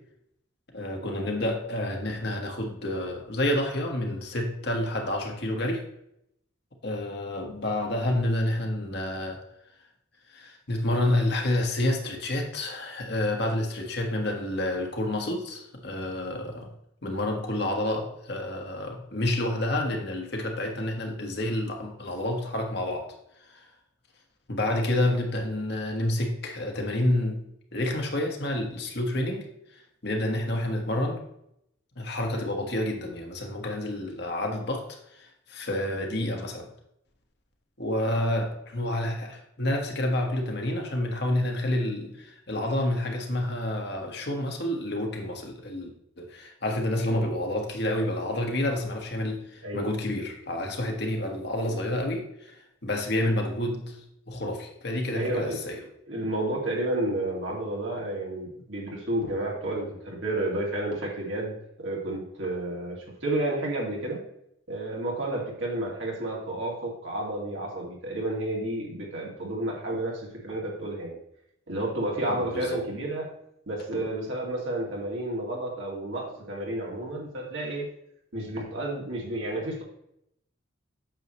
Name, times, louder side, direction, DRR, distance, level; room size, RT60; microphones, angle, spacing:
voice 1, 0.7-5.8 6.8-9.4 10.3-16.7 17.0-23.1 23.5-23.6 24.5-27.4 27.7-29.5 30.0-31.2 32.0-34.9 35.1-36.7 37.8-45.9 46.2-52.6 52.8-54.0 54.3-55.8 72.3-72.8, left 1 dB, 55° left, 2 dB, 1.5 m, -29 dB
voice 2, 55.1-64.2 64.7-71.2 71.7-73.3 73.7-77.9 78.3-79.8, right 1 dB, 70° right, -3 dB, 2.4 m, -31 dB
9.0 x 6.7 x 3.1 m, 0.77 s
head